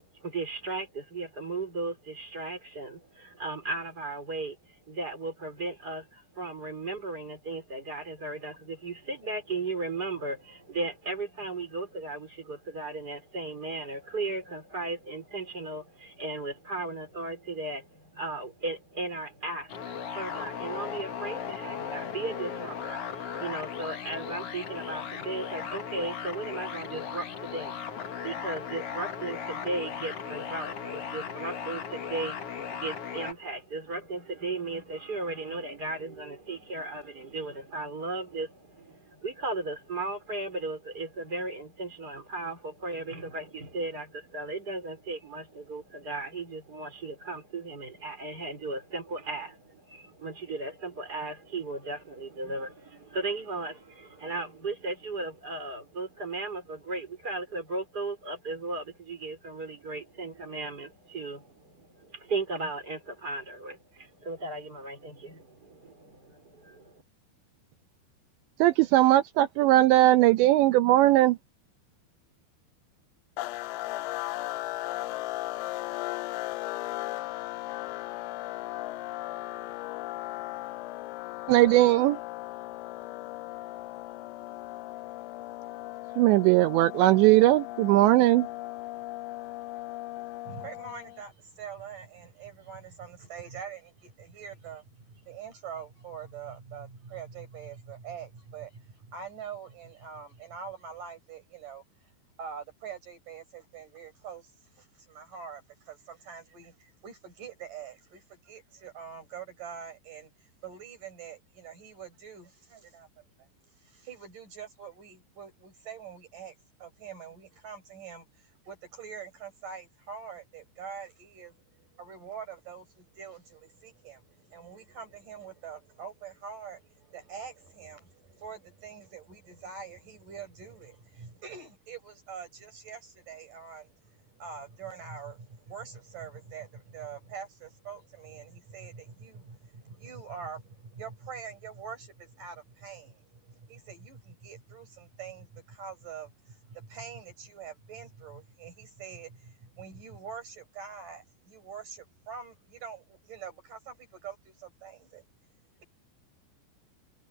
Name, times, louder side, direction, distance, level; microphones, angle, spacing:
voice 1, 0.1-67.0, right 3 dB, 20° right, 5.1 m, -36 dB
sound 1, 19.7-33.3, left 7 dB, 65° left, 1.4 m, -37 dB
voice 2, 68.6-71.4 81.5-82.2 86.2-88.5, right 16 dB, 80° right, 3.0 m, -20 dB
sound 2, 73.4-91.2, left 17 dB, 85° left, 3.1 m, -37 dB
voice 3, 90.4-101.8 102.4-104.5 104.8-110.3 110.6-113.1 113.8-155.2, right 6 dB, 45° right, 6.9 m, -44 dB
omnidirectional pair, 5.3 m